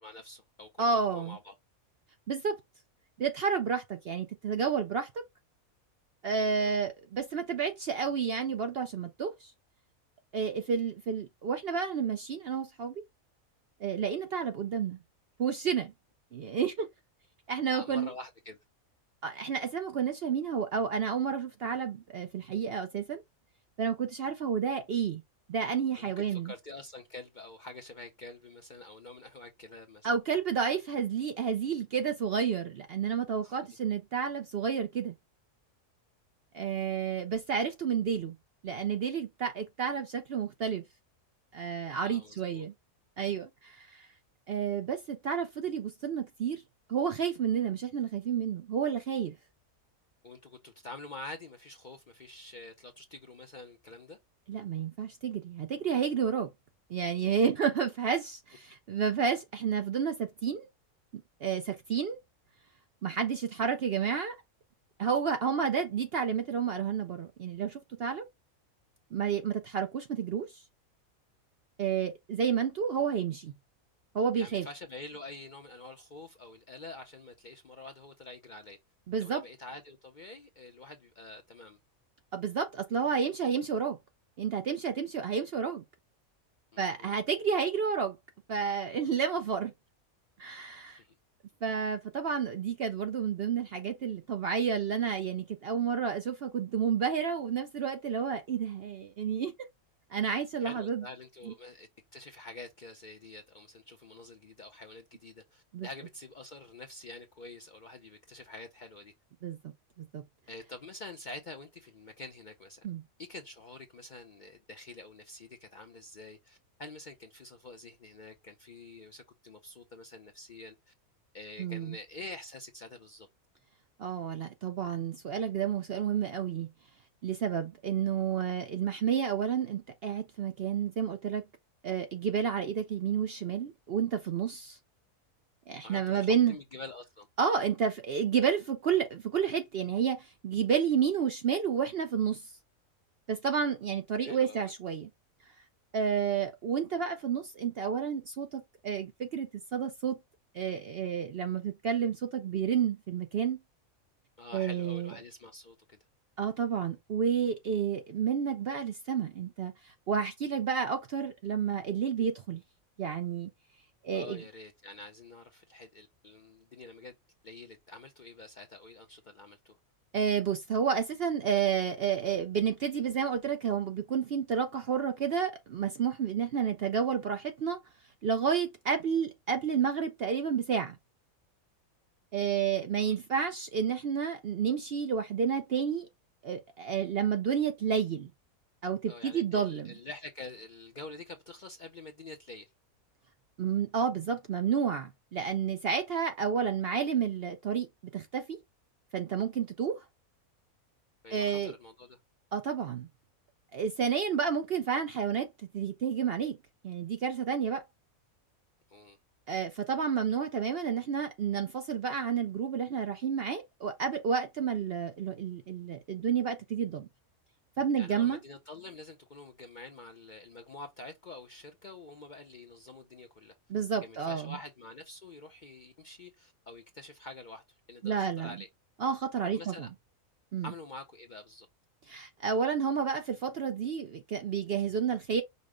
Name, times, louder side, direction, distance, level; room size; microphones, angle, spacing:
voice 1, 0.0-1.5 6.4-6.8 17.7-18.6 26.0-30.1 33.4-33.7 42.0-42.7 50.2-54.2 58.6-58.8 74.3-78.8 79.2-81.8 86.7-87.1 90.9-91.2 100.6-109.1 110.5-112.9 113.2-120.9 121.3-123.3 135.8-137.3 144.2-144.7 154.4-156.0 164.1-167.2 167.4-169.8 183.0-183.2 189.1-192.7 201.2-202.2 208.9-209.2 218.0-223.6 224.0-228.7 229.5-229.9 230.6-231.7, left 2 dB, 50° left, 0.6 m, -47 dB
voice 2, 0.8-1.4 2.3-2.6 3.2-5.1 6.2-9.5 10.3-13.0 13.8-15.0 15.4-15.9 16.3-16.9 17.5-18.1 19.2-23.2 23.8-25.2 25.5-26.5 30.0-35.1 36.5-38.3 38.6-40.8 41.5-42.7 43.2-44.1 44.5-46.6 46.9-49.3 54.5-56.5 56.9-60.7 61.4-62.2 63.0-64.3 65.0-68.2 69.1-70.5 71.8-73.5 74.1-74.7 79.1-79.4 82.3-84.0 84.4-85.8 86.8-88.2 88.5-89.7 90.4-91.0 91.6-99.5 100.1-101.0 105.7-105.9 109.4-109.7 110.0-110.2 112.8-113.0 121.6-121.9 124.0-126.7 127.2-131.4 131.8-134.8 135.7-136.6 137.4-142.4 143.3-145.1 145.9-150.2 150.5-153.6 154.5-155.1 156.4-162.6 163.0-163.5 164.0-164.4 170.1-177.8 178.2-181.0 182.3-186.1 186.4-188.3 188.8-189.9 193.6-197.9 198.1-198.6 199.1-200.0 201.3-201.7 202.5-203.1 203.7-205.5 205.7-206.6 206.8-207.8 209.5-217.1 217.8-218.4 223.7-224.6 228.0-228.6 229.0-229.9 230.5-230.7 232.1-235.4, right 7 dB, 60° right, 0.7 m, -30 dB
5.2 x 2.1 x 4.8 m
omnidirectional pair, 1.5 m